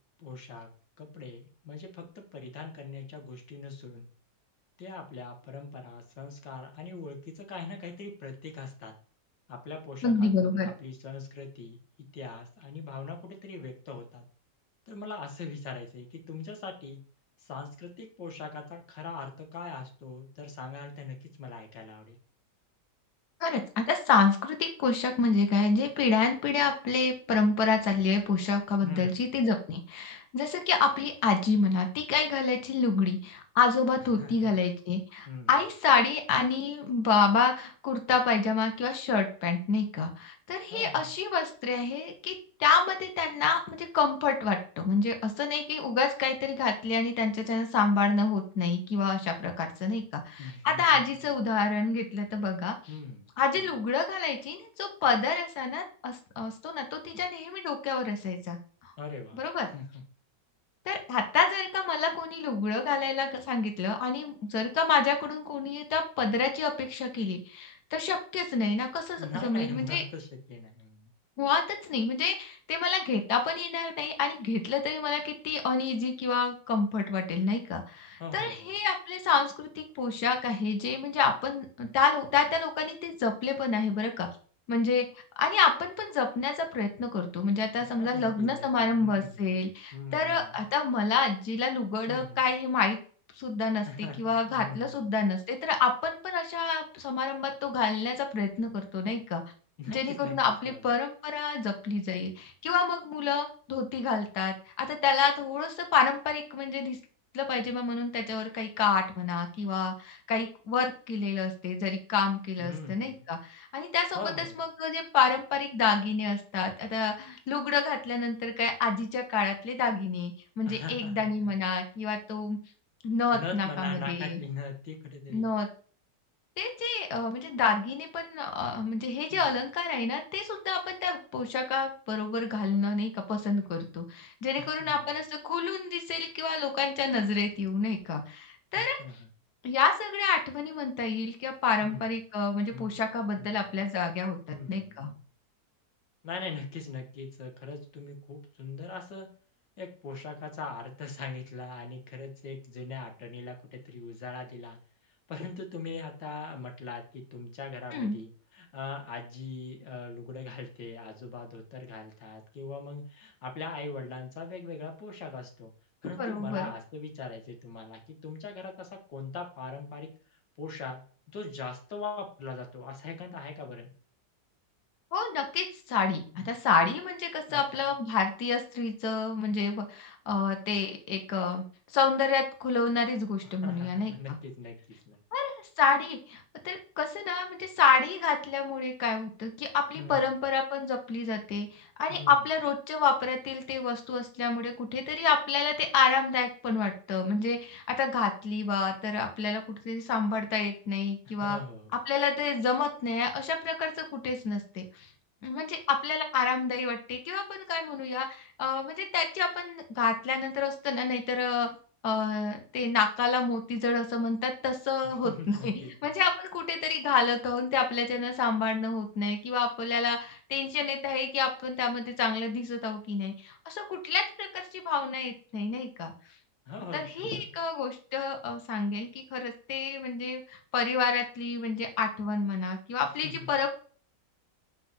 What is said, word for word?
पोशाख, कपडे म्हणजे फक्त परिधान करण्याच्या गोष्टी नसून ते आपल्या परंपरा, संस्कार आणि ओळखीचं काही ना काहीतरी प्रतीक असतात. आपल्या अगदी पोशाखातून बरोबर. आपली संस्कृती, इतिहास आणि भावना कुठेतरी व्यक्त होतात. तर मला असं विचारायचं आहे, की तुमच्यासाठी सांस्कृतिक पोशाखाचा खरा अर्थ काय असतो? जर सांगाल तर नक्कीच मला ऐकायला आवडेल. खरंच. आता सांस्कृतिक पोशाख म्हणजे काय? जे पिढ्यानपिढ्या आपले परंपरा चालली आहे हं, पोशाखाबद्दलची ती जपणे. जसं की आपली आजी म्हणा, ती काय घालायची लुगडी, आजोबा धोती घालायचे, हं. आई साडी आणि बाबा कुर्ता पायजामा किंवा शर्ट पॅन्ट नाही का. तर ही हां. अशी वस्त्रे आहे, की त्यामध्ये त्यांना म्हणजे कम्फर्ट वाटतं. म्हणजे असं नाही की उगाच काहीतरी घातले आणि त्यांच्याच्यानं सांभाळणं होत नाही किंवा अशा प्रकारचं नाही का. आता आजीचं उदाहरण घेतलं तर बघा, हं. आजी लुगडं घालायची, जो पदर असा ना अस असतो ना, तो तिच्या नेहमी डोक्यावर असायचा. अरे वाह! बरोबर? तर आता जर का मला कोणी लुगडं घालायला क सांगितलं आणि जर का माझ्याकडून कोणी त्या पदराची अपेक्षा केली, तर शक्यच नाही ना. कसं ज नाही, नाही. जमेल? म्हणजे मुळातच शक्य नाही. मुळातच नाही. म्हणजे ते मला घेता पण येणार नाही आणि घेतलं तरी मला किती अनइझी किंवा कम्फर्ट वाटेल, नाही का? हां, तर हो. हे आपले सांस्कृतिक पोशाख आहे, जे म्हणजे आपण त्या लो त्या-त्या लोकांनी ते जपले पण आहे बरं का. म्हणजे आणि आपण पण जपण्याचा प्रयत्न करतो. म्हणजे आता हां, समजा लग्न नक्कीच, नक्कीच. समारंभ हं, असेल, तर अ, हं, आता मला आजीला लुगडं हं. काय हे माहीत सुद्धा नसते किंवा घातलं सुद्धा नसते, तर आपण पण अशा समारंभात तो घालण्याचा प्रयत्न करतो, नाही का? नक्कीच, जेणेकरून नक्कीच. आपली हो. परंपरा जपली जाईल किंवा मग मुलं धोती घालतात. आता त्याला थोडंसं पारंपरिक म्हणजे दिसलं पाहिजे बा म्हणून त्याच्यावर काही काठ म्हणा किंवा काही वर्क केलेलं असते, जरी काम केलं असतं, नाही हं. का? आणि हो, त्यासोबतच हो. मग जे पारंपरिक दागिने असतात. आता लुगडं घातल्यानंतर काय आजीच्या काळातले दागिने म्हणजे एकदाणी म्हणा किंवा तो नथ नथ म्हणा, नाकामध्ये, नाकातली नथ ती कुठेतरी नथ ते जे अ, म्हणजे दागिने पण अ, म्हणजे हे जे हं. अलंकार आहे ना, ते सुद्धा आपण त्या पोशाखाबरोबर घालणं नाही का पसंत करतो. जेणेकरून आपण असं खुलून दिसेल किंवा लोकांच्या नजरेत येऊ, नाही का? तर या सगळ्या आठवणी म्हणता येईल किंवा हं, पारंपरिक अ, म्हणजे हं, पोशाखाबद्दल हं, आपल्या जाग्या होतात, हं, नाही का? हं. नाही, नाही. नक्कीच, नक्कीच. खरंच तुम्ही खूप सुंदर असं एक पोशाखाचा अर्थ सांगितला आणि खरंच एक जुन्या आठवणीला कुठेतरी उजाळा दिला. परंतु तुम्ही आता म्हटलात, की तुमच्या हं. घरामध्ये अ, आजी अ, लुगडं घालते, आजोबा धोतर घालतात किंवा मग आपल्या आई-वडिलांचा वेगवेगळा पोशाख असतो. परंतु मला बरोबर. असं विचारायचंय तुम्हाला, की तुमच्या घरात असा कोणता पारंपरिक पोशाख जो जास्त वापरला जातो, असा एखादा आहे का बरं? हो, नक्कीच साडी. आता साडी म्हणजे कसं अच्छा. आपलं भारतीय स्त्रीचं म्हणजे व अ, ते एक अ, सौंदर्यात खुलवणारीच गोष्ट म्हणूया, नाही का? नक्कीच, नक्कीच. नाही. तर साडी तर कसं ना म्हणजे साडी घातल्यामुळे काय होतं, की आपली हं, परंपरा पण जपली जाते आणि हं. आपल्या रोजच्या वापरातील ते वस्तू असल्यामुळे कुठेतरी आपल्याला ते आरामदायक पण वाटतं. म्हणजे आता घातली बा, तर आपल्याला कुठेतरी सांभाळता येत नाही किंवा हो, हो. आपल्याला ते जमत नाही, अशा प्रकारचं कुठेच नसते. म्हणजे आपल्याला आरामदायी वाटते किंवा आपण काय म्हणूया अ, म्हणजे त्याची आपण घातल्यानंतर असतं ना, नाहीतर अ, अ, ते नाकाला मोतीजड असं म्हणतात तसं होत नाही. नक्कीच. म्हणजे आपण कुठेतरी घालत आहोत, ते आपल्याच्यानं सांभाळणं होत नाही किंवा आपल्याला टेन्शन येत आहे, की आपण त्यामध्ये चांगलं दिसत आहोत की नाही. असं कुठल्याच प्रकारची भावना येत नाही, नाही का? हो, हो. तर ही एक अ, गोष्ट अ, सांगेल, की खरंच ते म्हणजे परिवारातली म्हणजे आठवण म्हणा किंवा आपली जी परंपरा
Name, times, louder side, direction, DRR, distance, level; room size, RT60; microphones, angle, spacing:
voice 1, 0.2-0.7 1.0-4.1 4.8-8.9 9.5-10.5 10.8-11.8 12.1-14.2 14.9-17.0 17.4-22.2 28.8-29.2 34.2-34.6 35.3-35.5 40.7-41.1 50.4-51.0 52.9-53.3 53.6-53.7 59.0-60.0 69.2-71.1 78.2-78.7 87.8-89.4 89.9-90.7 92.1-92.4 93.9-95.0 99.8-100.4 100.6-100.8 112.6-113.2 114.1-114.6 120.7-121.3 123.3-125.5 129.3-129.5 134.6-135.1 138.7-139.1 141.8-142.1 142.7-143.1 143.4-143.8 144.5-145.2 146.2-149.3 149.8-154.8 155.3-165.7 166.0-170.1 170.6-171.0 171.3-173.9 176.3-176.5 177.5-177.8 183.4-185.2 189.9-190.2 192.1-192.3 201.3-201.9 215.0-216.2 226.7-227.5 233.2-233.5, left 5 dB, 90° left, 4 dB, 2.0 m, -41 dB
voice 2, 10.0-10.7 23.4-42.3 42.6-52.7 53.4-58.6 58.8-58.9 59.4-59.7 60.9-70.0 71.4-84.3 84.7-85.1 85.4-93.0 93.4-99.4 99.9-107.0 107.3-114.2 114.6-122.6 123.0-124.4 125.3-125.7 126.6-139.0 139.6-145.1 157.9-158.2 166.2-166.7 175.1-181.6 181.9-184.4 185.3-201.6 202.1-205.1 205.4-211.7 212.0-215.7 216.0-226.1 226.9-233.7, left 5 dB, 65° left, 5 dB, 1.4 m, -28 dB
5.9 x 4.1 x 5.9 m, 0.42 s
omnidirectional pair, 1.9 m